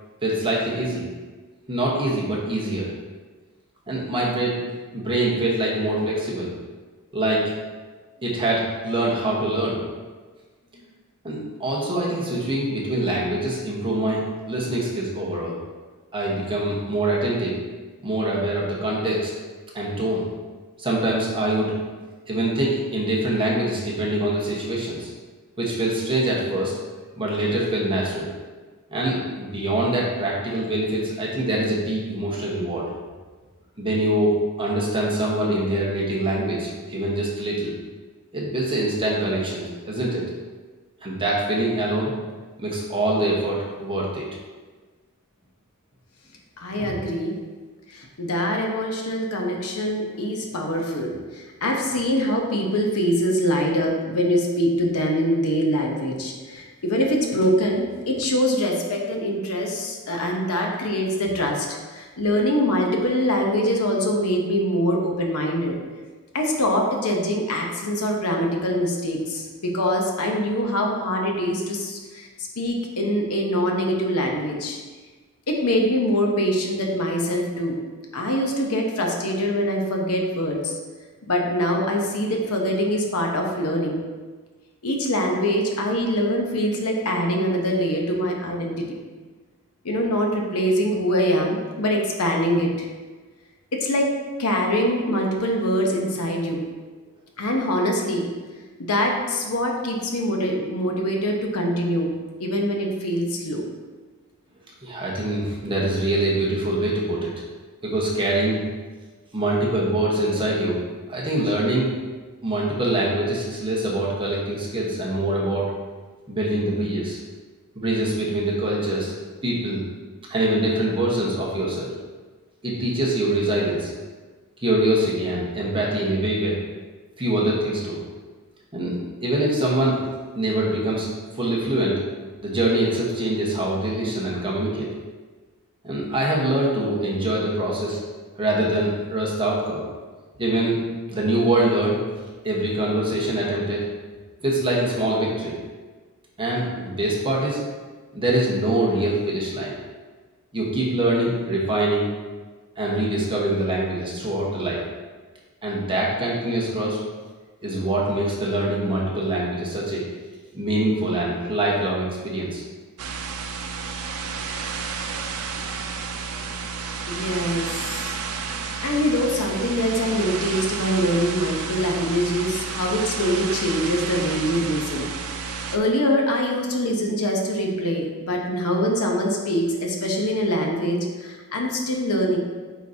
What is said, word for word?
feels slightly easy. Not easy, but easier. And my brain, brain felt like more flexible, like it had learned how to learn. And also, I think switching between languages improve my listening skills overall. I become more attentive, more aware of the context and tone. Sometimes I would even think in different languages depending on the situations, which felt strange at first, but later felt natural. And beyond that practical benefits, I think there is a deep emotional reward. When you understand someone in their native language, even just a little, it builds an instant connection, isn't it? And that feeling alone makes all the effort worth it. I agree. That emotional connection is powerful. I've seen how people faces light up when you speak to them in their language. Even if it's broken, it shows respect and interest, uh, and that creates the trust. Learning multiple languages also made me more open minded. I stopped judging accents or grammatical mistakes because I knew how hard it is to s- speak in a non negative language. It made me more patient than myself too. I used to get frustrated when I forget words, but now I see that forgetting is part of learning. Each language I learn feels like adding another layer to my identity. You know, not replacing who I am, but expanding it. It's like carrying multiple words inside you. And honestly, that's what keeps me motiv- motivated to continue, even when it feels slow. Yeah, I think that is really a beautiful way to put it. Because carrying multiple words inside you, I think learning multiple languages is less about collecting skills and more about building the bridges. Bridges between the cultures, people, and even different versions of yourself. It teaches you resilience, curiosity, and empathy in a way where few other things do. And even if someone never becomes fully fluent, the journey itself changes how they listen and communicate. And I have learned to enjoy the process rather than rush the outcome. Even the new word learned, every conversation attempted, feels like a small victory. And the best part is, there is no real finish line. You keep learning, refining, and rediscovering the languages throughout the life. And that continuous growth is what makes the learning multiple languages such a meaningful and lifelong experience. Yes. And you know, something else I noticed while learning multiple languages is how it slowly changes the way you listen. Earlier, I used to listen just to replay, but now when someone speaks, especially in a language, I'm still learning.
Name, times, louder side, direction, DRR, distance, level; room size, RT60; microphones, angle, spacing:
voice 1, 0.2-1.1 1.7-2.9 3.9-4.6 4.9-6.5 7.1-7.5 8.2-9.8 11.2-15.5 16.1-17.6 18.0-19.3 19.7-20.3 20.8-21.8 22.3-25.1 25.6-26.7 27.2-28.3 28.9-32.8 33.8-37.7 38.3-40.2 41.0-42.1 42.6-44.2 104.8-107.3 107.8-108.6 109.3-110.8 111.1-111.9 112.4-115.7 116.3-117.2 117.7-119.1 119.4-119.8 120.3-121.9 122.6-123.9 124.6-126.6 127.2-128.0 128.7-130.0 130.3-132.0 132.4-134.9 135.8-138.0 138.4-139.8 140.4-140.8 141.1-142.0 142.4-143.8 144.4-145.6 146.4-147.6 148.1-149.8 150.5-152.1 152.8-154.8 155.6-157.0 157.6-160.0 160.5-162.6, right 1 dB, 25° right, -4 dB, 1.2 m, -24 dB
voice 2, 46.6-47.4 47.9-65.8 66.3-72.3 72.6-74.8 75.5-77.7 78.1-80.8 81.3-84.0 84.8-88.9 89.8-92.9 93.7-94.1 94.4-96.6 97.4-98.3 98.8-102.1 102.4-103.7 167.1-175.1 175.7-182.4, equal, 80° left, 1 dB, 1.0 m, -24 dB
sound 1, 163.0-175.8, right 5 dB, 75° right, 0.5 m, -31 dB
8.3 x 4.0 x 2.8 m, 1.4 s
head